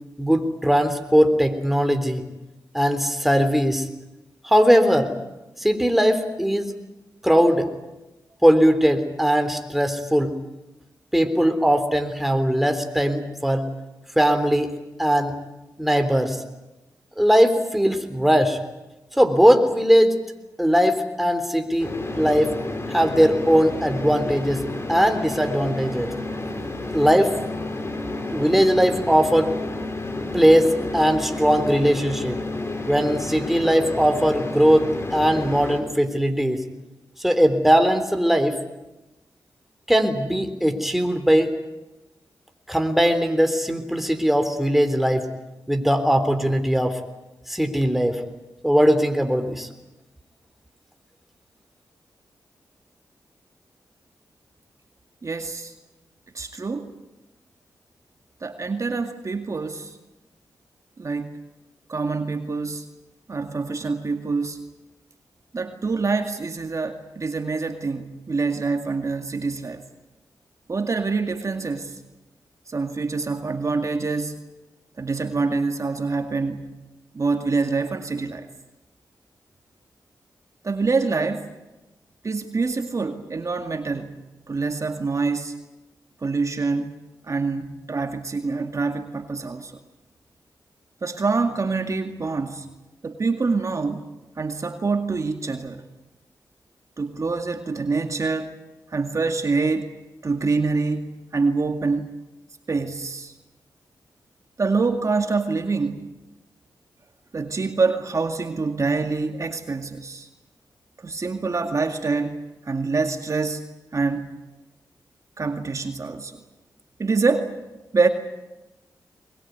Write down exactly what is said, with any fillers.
good transport technology and service. However, city life is crowded, polluted, and stressful. People often have less time for family and neighbors. Life feels rushed. So both village life and city life have their own advantages and disadvantages. Life Village life offer place and strong relationship, when city life offer growth and modern facilities. So a balanced life can be achieved by combining the simplicity of village life with the opportunity of city life. So what do you think about this? Yes, it's true. The entire of peoples, like common peoples or professional peoples, the two lives is, is a it is a major thing. Village life and uh, city's life. Both are very differences. Some features of advantages, the disadvantages also happen both village life and city life. The village life is peaceful, environmental, to less of noise, pollution, and traffic signal, traffic purpose also. The strong community bonds. The people know and support to each other, to closer to the nature and fresh air, to greenery and open space. The low cost of living, the cheaper housing to daily expenses, to simple of lifestyle and less stress and competitions also. It is a bit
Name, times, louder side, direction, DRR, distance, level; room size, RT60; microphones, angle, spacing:
voice 1, 0.2-2.2 2.7-3.9 4.4-5.1 5.6-6.7 7.2-7.7 8.4-10.4 11.1-13.7 14.2-14.7 15.0-15.4 15.8-16.4 17.2-18.6 19.2-20.2 20.6-22.5 22.9-26.1 26.9-27.3 28.3-29.5 30.3-32.4 32.9-36.6 37.2-38.6 39.9-41.5 42.7-45.3 45.7-47.0 47.5-48.2 48.6-49.7, equal, 5° right, 7 dB, 3.6 m, -19 dB
sound 1, 21.8-35.8, left 2 dB, 35° left, 4.8 m, -31 dB
voice 2, 55.2-55.7 56.3-56.9 58.4-60.0 61.0-61.4 61.9-62.9 63.3-64.6 65.5-69.8 70.7-72.0 72.7-74.4 75.0-76.8 77.1-78.5 80.6-81.5 82.2-85.5 86.2-87.0 87.2-89.8 91.0-92.7 93.0-94.0 94.4-95.8 97.0-98.5 98.9-99.9 100.2-102.1 102.7-103.3 104.6-106.0 107.3-110.3 111.0-113.6 113.9-114.4 115.4-116.4 117.0-117.5 117.9-118.1, right 4 dB, 45° right, 6 dB, 2.1 m, -25 dB
22.0 x 22.0 x 9.5 m, 1.0 s
cardioid pair, 60°, 7 cm